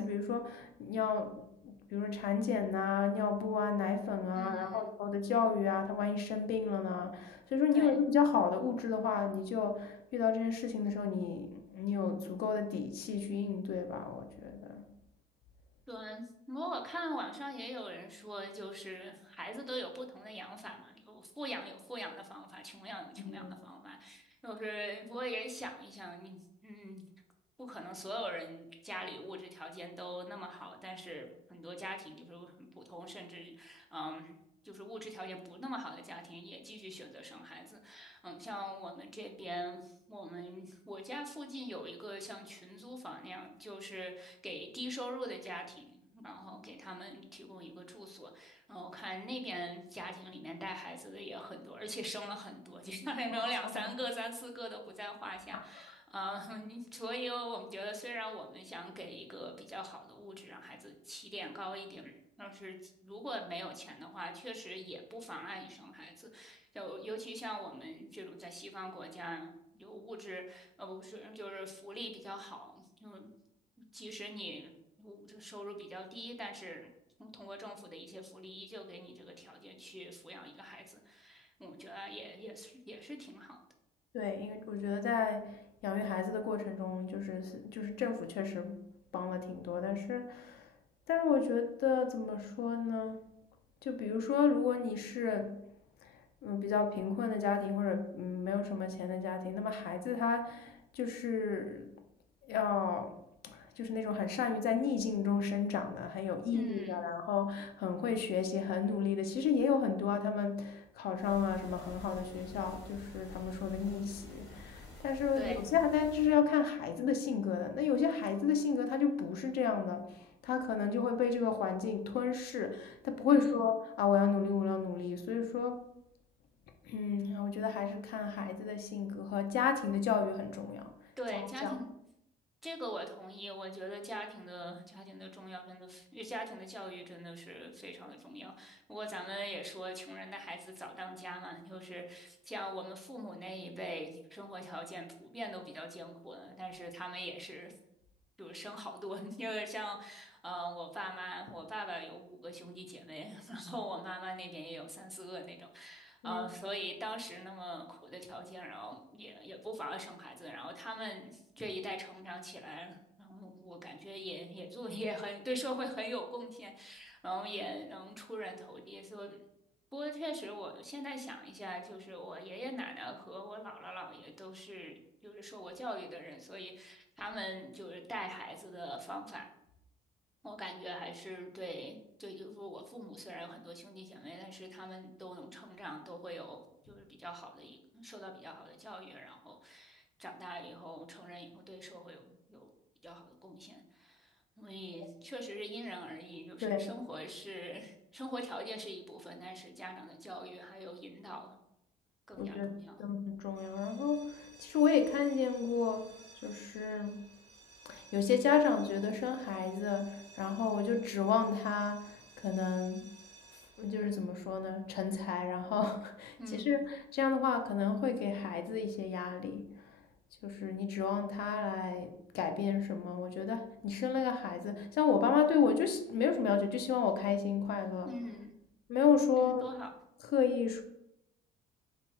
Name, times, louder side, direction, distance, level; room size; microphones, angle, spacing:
voice 1, 0.0-14.8 23.2-23.5 53.7-53.8 55.5-55.6 84.1-88.8 89.1-90.7 91.1-93.2 93.8-95.6 96.0-96.1 96.4-101.9 102.4-125.8 126.9-130.9 131.3-131.7 156.2-156.5 196.6-196.9 202.4-202.7 203.0-206.0 206.4-207.2 207.9-213.1 213.8-219.6 220.4-228.1 228.9-229.7 230.3-230.8, left 7 dB, 65° left, 0.4 m, -32 dB
voice 2, 4.3-4.9 7.7-8.0 15.9-27.1 27.6-34.4 34.6-73.3 73.9-74.7 75.0-76.9 77.2-83.6 106.5-107.0 115.3-115.6 123.3-123.5 131.2-131.9 132.6-147.7 148.4-169.4 169.9-174.9 175.2-179.4 180.4-186.6 186.9-192.7 193.0-201.6 202.3-203.1 216.4-216.8 228.0-228.5 229.4-229.9, equal, ahead, 0.5 m, -44 dB
sound 1, 111.1-116.4, left 1 dB, 15° left, 1.4 m, -50 dB
sound 2, 203.5-215.2, right 3 dB, 40° right, 0.9 m, -58 dB
4.1 x 2.8 x 2.2 m
cardioid pair, 110°, 17 cm